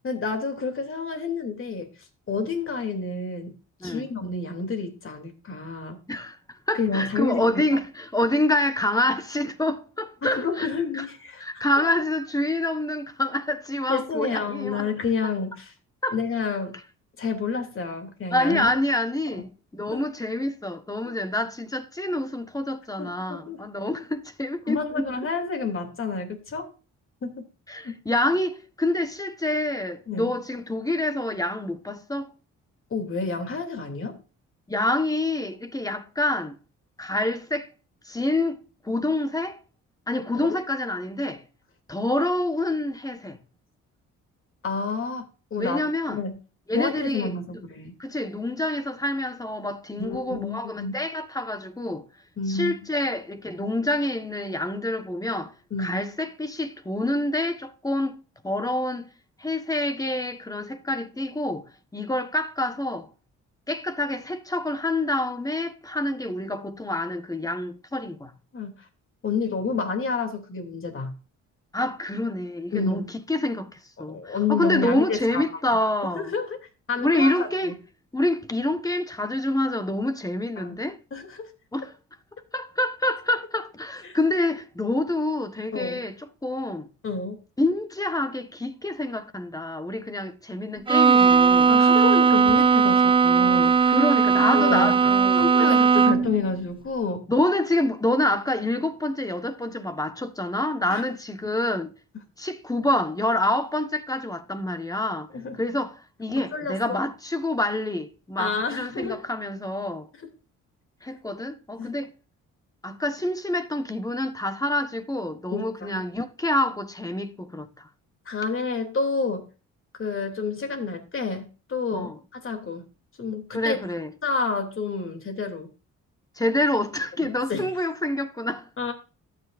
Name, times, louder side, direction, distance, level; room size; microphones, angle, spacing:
voice 1, 0.0-1.9 2.3-3.6 3.8-6.0 6.8-7.6 10.2-12.0 13.9-15.7 16.1-16.8 17.2-18.7 19.9-20.0 21.0-21.1 23.0-23.7 24.0-24.1 24.7-26.7 27.2-27.5 27.8-28.0 30.1-30.3 32.9-34.2 40.4-40.6 44.6-45.8 46.1-46.4 46.7-47.9 50.0-51.0 52.4-52.9 55.7-56.0 68.5-68.7 69.2-71.1 72.7-73.1 74.1-75.8 76.1-76.6 76.9-77.7 80.6-80.8 81.1-81.5 84.0-84.2 85.7-86.0 87.0-87.4 91.7-93.9 94.5-95.0 95.4-97.2 100.9-101.0 105.3-105.6 106.3-107.0 108.4-109.2 110.2-110.3 111.8-111.9 115.5-116.0 118.3-119.5 120.0-122.8 123.2-123.8 124.2-125.7 127.2-127.6 128.8-128.9, left 4 dB, 45° left, 2.9 m, -29 dB
voice 2, 6.7-10.7 11.4-14.9 16.0-16.2 18.3-25.1 27.7-32.3 34.7-36.5 37.0-37.7 38.0-39.6 40.1-41.4 41.9-43.4 45.6-46.2 46.7-47.6 48.0-52.0 52.5-55.5 55.8-58.2 58.4-59.1 59.4-61.6 61.9-63.1 63.7-68.3 71.7-76.3 77.0-77.7 78.1-81.0 81.7-81.9 82.5-86.9 87.6-91.8 93.9-95.8 97.3-101.9 102.4-105.3 105.6-110.0 111.0-112.1 112.8-117.7 121.9-122.2 123.5-124.1 126.4-128.7, left 1 dB, 10° left, 1.3 m, -27 dB
Bowed string instrument, 90.9-96.4, right 5 dB, 15° right, 0.6 m, -18 dB
13.0 x 9.6 x 2.6 m
cardioid pair, 90°, 30 cm